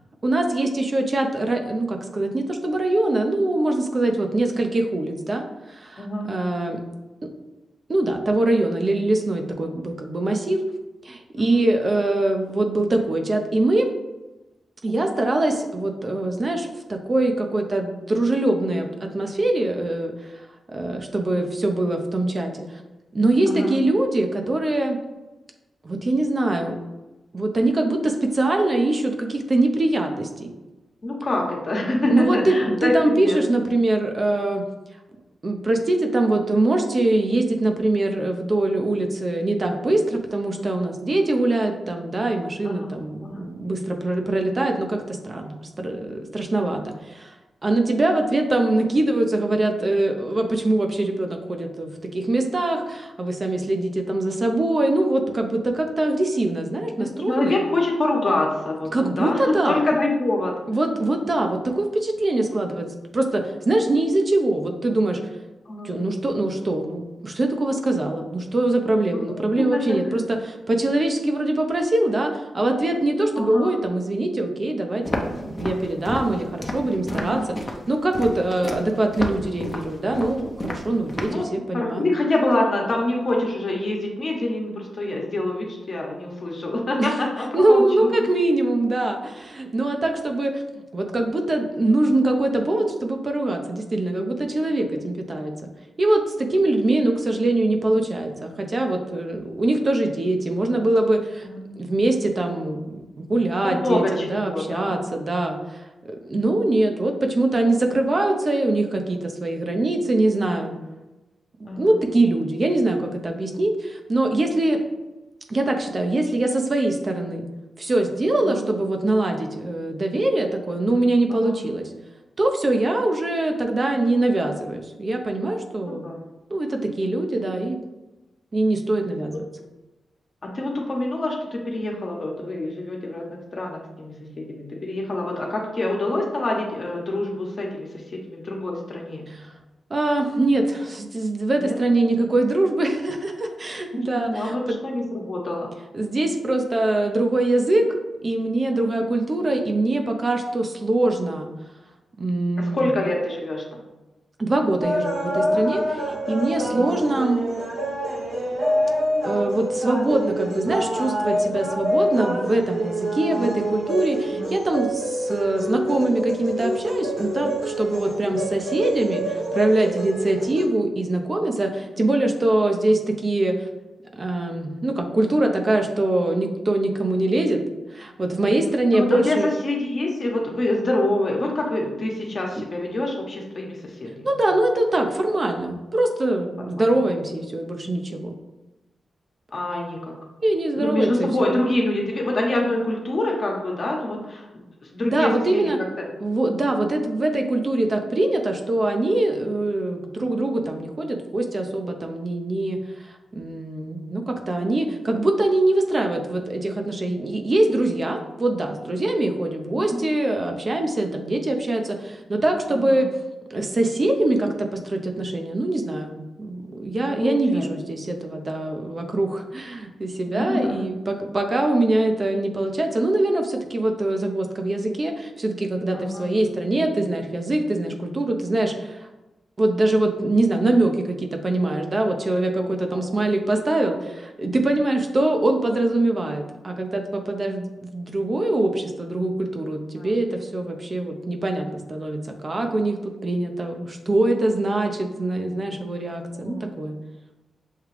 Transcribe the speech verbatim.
У нас есть еще чат, ра- ну как сказать, не то чтобы района, ну можно сказать вот нескольких улиц, да. Ага. Э, Ну да, того района, ле- лесной такой был как бы массив. И Мгм. э, вот был такой чат. И мы, я старалась, вот э, знаешь, в такой какой-то дружелюбной ат- атмосфере, э, э, чтобы все было в том чате. Но есть Ага. такие люди, которые, вот я не знаю, вот они как будто специально ищут каких-то неприятностей. Ну как это? Ну вот ты, ты Дай там пример. пишешь, например, э, м, простите, там вот можете ездить, например, вдоль улицы не так быстро, потому что у нас дети гуляют там, да, и машины Ага, там ага. быстро про- пролетают, но как-то странно, стра- страшновато. А на тебя в ответ там накидываются, говорят, э, «А почему вообще ребенок ходит в таких местах, а вы сами следите там за собой». Ну вот как будто как-то агрессивно, знаешь, настроены. Человек хочет поругаться, вот, Как да, будто только да. дай повод. Вот, вот да, вот такое впечатление складывается. Просто, знаешь, не из-за чего. Вот ты думаешь, чё, ну что, ну что, ну что я такого сказала? Ну что за проблема? Ну проблемы вообще нет. Просто по-человечески вроде попросил, да, а в ответ не то, чтобы, Ага. ой, там, извините, окей, давайте там, я передам, или хорошо, будем стараться. Ну как вот э, адекватные люди реагируют, да? Ну хорошо, ну дети Ну, все хор понимают. ты хотя бы ладно, там не хочешь уже ездить медленнее, ну, просто я сделаю вид, что я не услышала. Ну, ну, Промолчу. как минимум, да. Ну, а так, чтобы вот как будто нужен какой-то повод, чтобы поругаться, действительно, как будто человек этим питается. И вот с такими людьми, ну, к сожалению, не получается. Хотя вот э, у них тоже дети, можно было бы вместе там Ну, гулять много детям, да, чего, да. общаться, да. Э, Ну, нет, вот почему-то они закрываются, и у них какие-то свои границы, не знаю. Ну, Ага. такие люди. Я не знаю, как это объяснить. Но если, я так считаю, если я со своей стороны все сделала, чтобы вот наладить э, доверие такое, но у меня не Ага. получилось, то все, я уже тогда не навязываюсь. Я понимаю, Ну что, да. ну, это такие люди, да, и, и не стоит Вот. навязываться. А ты вот упомянула, что ты переехала, вот вы живете в разных странах с этими соседями. Ты переехала, вот, а как тебе удалось наладить, э, дружбу с этими соседями в другой стране? А, нет, с- с- в этой Нет? стране никакой дружбы. Да, Почему? А вот что не сработало? здесь просто другой язык, и мне другая культура, и мне пока что сложно. А сколько М, лет ты живешь там? Два года я живу в этой стране, и мне сложно э, вот свободно, как бы, знаешь, чувствовать себя свободно в этом языке, в этой культуре. Я там с э, знакомыми какими-то общаюсь, но так, чтобы вот прям с соседями проявлять инициативу и знакомиться. Тем более, что здесь такие, эм, ну как, культура такая, что никто никому не лезет. Вот в моей Ну стране вот у тебя больше. соседи есть, и вот вы здоровы. Вот как вы ты сейчас себя ведешь вообще с твоими Ну соседями? да, ну это так, формально. Просто Нормально. здороваемся и все, и больше ничего. А они как? И не Ну, между здороваются, и собой все. другие люди, ты ви вот они одной культуры как бы, да, ну вот с другие Да, вот соседи именно, как-то вот, да, вот это, в этой культуре так принято, что они э, друг к другу там не ходят в гости особо, там не, не м, ну как-то они, как будто они не выстраивают вот этих отношений. И есть друзья, вот да, с друзьями ходим в гости, общаемся, там дети общаются, но так, чтобы с соседями как-то построить отношения, ну не знаю, я, не я не вижу получается. здесь этого, да, вокруг себя, и пок- пока у меня это не получается. Ну, наверное, все-таки вот э, загвоздка в языке, все-таки когда ты в Ага. своей стране, ты знаешь язык, ты знаешь культуру, ты знаешь, вот даже вот, не знаю, намеки какие-то понимаешь, да, вот человек какой-то там смайлик поставил, и ты понимаешь, что он подразумевает. А когда ты попадаешь в другое общество, в другую культуру, Да. тебе это все вообще вот непонятно становится, как у них тут принято, что это значит, зна- знаешь, его реакция, ну, Мгм. такое.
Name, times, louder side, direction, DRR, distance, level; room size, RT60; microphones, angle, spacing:
voice 1, 0.2-6.8 7.2-7.3 7.9-10.6 11.0-13.9 14.8-20.1 20.7-22.8 23.1-25.0 25.8-26.7 27.3-30.5 32.1-34.6 35.4-47.3 47.6-57.6 58.9-59.8 60.7-62.9 63.1-65.2 65.8-77.5 77.9-82.1 87.0-87.1 87.5-95.7 96.0-101.5 101.8-105.8 106.2-110.7 111.8-114.8 115.5-117.5 117.8-121.9 122.4-126.1 126.5-127.8 128.5-129.3 139.9-144.8 145.9-151.5 152.2-152.9 154.4-157.4 159.2-173.6 174.1-177.6 177.9-179.5 182.5-182.6 184.2-188.3 190.4-191.3 195.1-195.8 196.2-213.1 213.5-229.1 229.6-246.9, right 2 dB, 45° right, 4 dB, 0.7 m, -23 dB
voice 2, 6.0-6.3 11.4-11.7 23.4-23.7 31.0-33.4 42.6-42.9 43.2-43.4 46.6-46.7 57.3-60.5 65.7-65.9 69.1-70.0 73.4-73.7 77.1-77.5 81.2-88.1 94.6-94.7 101.4-101.7 103.6-105.0 111.6-112.0 118.3-118.6 121.3-121.6 125.9-126.2 129.6-129.7 130.4-139.2 141.6-141.8 144.1-145.7 152.6-153.8 156.6-157.0 163.3-163.6 164.3-164.5 171.9-172.2 178.9-184.4 186.7-186.9 189.5-190.2 190.7-194.5 194.8-195.6 196.0-196.1 209.7-210.0 212.7-213.0 217.0-217.7 220.3-220.8 225.9-226.3 232.6-233.0 240.0-240.1 246.4-246.7, left 1 dB, 55° left, -1 dB, 1.1 m, -26 dB
Walk footsteps, 75.0-81.4, left 1 dB, 30° left, 0.7 m, -31 dB
sound 1, 154.8-170.6, equal, 85° right, 1.2 m, -26 dB
6.5 x 2.4 x 3.2 m, 1.0 s
cardioid pair, 50°, 0 cm